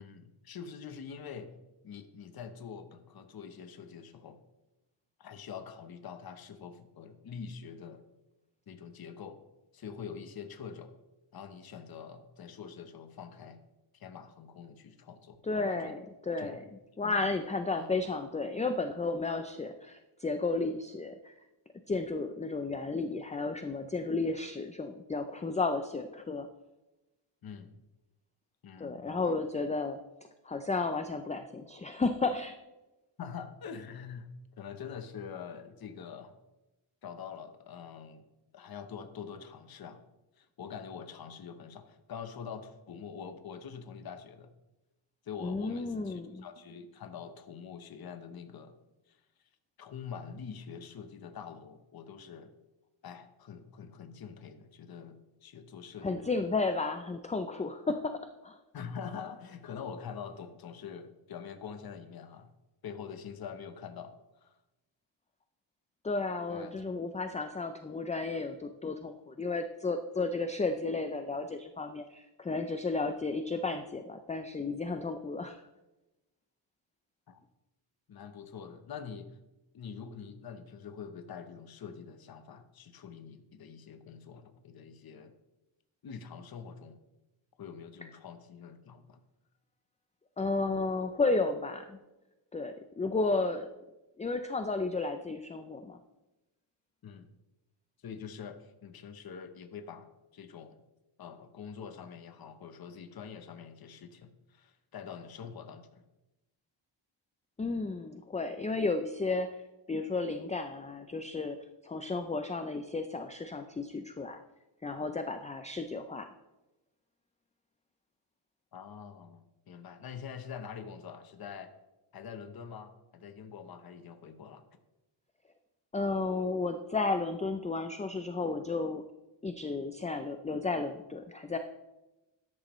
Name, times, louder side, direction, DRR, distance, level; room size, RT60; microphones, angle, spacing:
voice 1, 0.0-1.5 1.8-4.4 5.2-8.0 8.7-9.4 9.7-10.9 11.3-13.6 13.9-15.9 16.4-16.6 17.0-17.4 17.7-18.0 27.4-27.7 28.6-29.4 33.2-36.4 37.0-38.2 38.5-40.0 40.4-44.5 45.2-48.7 49.1-49.2 49.8-52.5 53.0-56.5 58.7-62.5 62.8-64.6 66.5-66.8 77.3-77.4 78.1-79.4 79.7-85.3 86.0-87.0 87.6-89.2 97.0-97.3 98.0-100.8 101.2-106.0 118.7-121.7 122.1-124.6, left 7 dB, 45° left, 8 dB, 0.9 m, -45 dB
voice 2, 15.4-16.6 17.0-21.3 21.9-26.5 28.8-30.0 30.4-32.6 45.4-46.4 56.0-58.6 66.0-75.6 90.4-92.0 92.5-93.7 94.2-96.0 107.6-109.6 109.9-114.4 114.8-116.3 125.9-129.0 129.4-131.6, left 3 dB, 15° left, 7 dB, 0.4 m, -33 dB
13.0 x 10.5 x 3.1 m, 1.0 s
wide cardioid pair, 170°, 49 cm